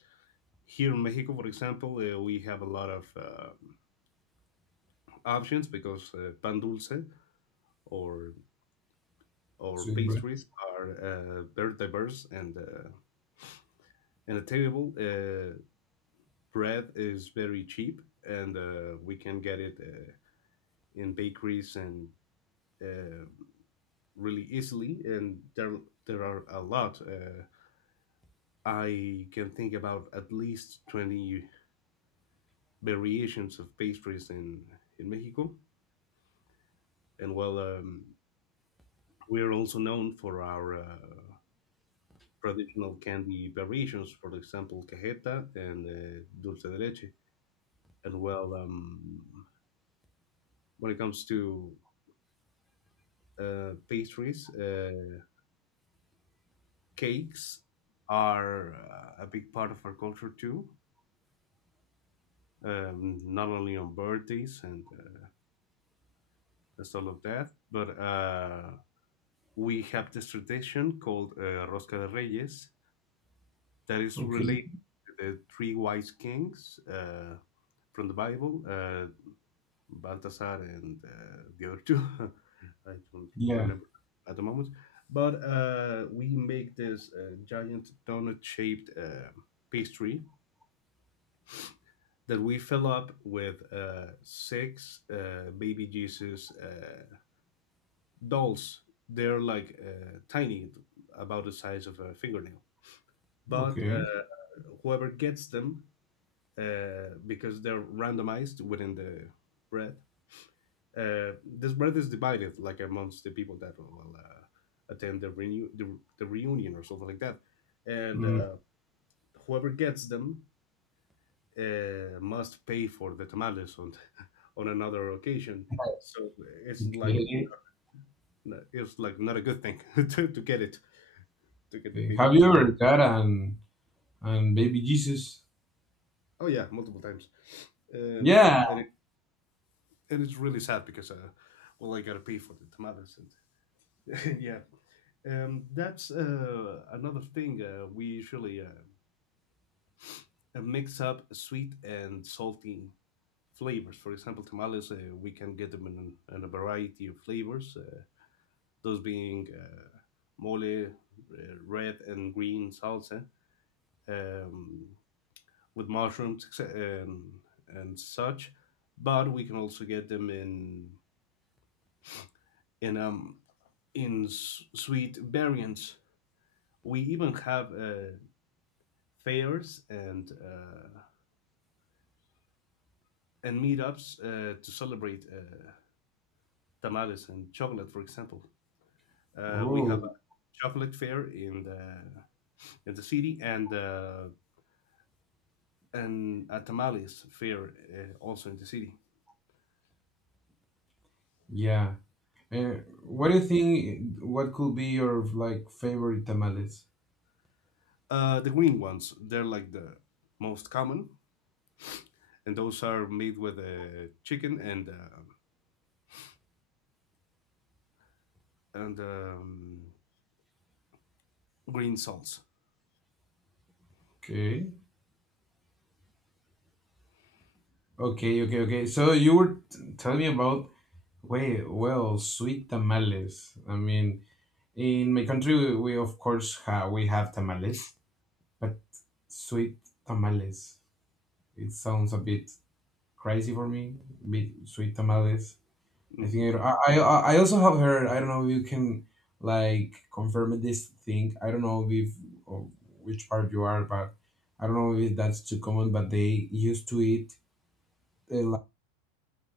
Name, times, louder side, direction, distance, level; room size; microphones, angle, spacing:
voice 1, 0.7-3.7 5.1-7.1 7.9-8.4 9.6-13.0 13.4-13.6 14.3-15.6 16.5-20.2 20.9-22.1 22.8-23.4 24.2-27.7 28.6-31.5 32.8-35.6 37.2-38.1 39.3-41.4 42.4-47.1 48.0-49.4 50.8-51.8 53.4-55.2 57.0-57.6 58.1-60.7 62.6-65.3 66.8-68.8 69.6-72.7 73.9-74.6 75.1-77.4 77.9-79.3 79.9-83.3 83.5-83.8 84.3-89.3 89.7-90.3 91.5-91.7 92.3-97.1 98.2-98.8 99.1-100.8 101.1-102.6 102.8-103.0 103.5-105.9 106.6-109.3 109.7-110.0 110.3-110.5 110.9-114.5 114.9-117.4 117.9-118.6 119.3-120.5 121.6-124.3 124.6-125.7 126.0-127.6 127.9-128.0 128.4-131.2 131.7-132.3 136.4-138.3 138.7-138.8 140.1-143.3 144.1-144.6 144.9-145.0 145.2-148.8 150.0-150.2 150.5-152.9 153.6-158.0 158.8-159.9 160.4-161.0 161.3-163.3 164.1-164.9 165.8-167.4 167.7-168.5 169.0-170.9 172.0-172.3 172.8-173.4 173.9-176.0 176.8-178.2 179.2-181.1 183.4-185.8 186.8-188.5 189.3-190.1 190.5-192.3 192.6-194.3 195.9-199.0 208.1-210.0 210.4-211.1 211.8-212.0 212.5-215.3 216.1-216.3 218.7-219.9 221.7-222.4 237.7-237.9 246.1-246.5, left 10 dB, 70° left, 0.4 m, -34 dB
voice 2, 9.8-10.2 74.2-74.6 83.4-83.7 103.5-104.0 118.1-118.4 125.8-126.0 126.8-127.5 131.9-133.6 134.2-135.4 138.2-138.8 189.5-190.1 201.5-202.0 202.5-206.8 224.2-224.8 228.0-230.7 231.2-234.2 234.8-237.8 238.6-238.7 239.3-239.7 240.1-240.7 241.6-242.4 243.2-245.5 246.2-249.0 249.4-252.7 253.0-254.1 254.6-257.3 258.3-258.6, equal, ahead, 0.5 m, -26 dB
3.3 x 2.4 x 2.4 m
supercardioid pair, 130°, 0 cm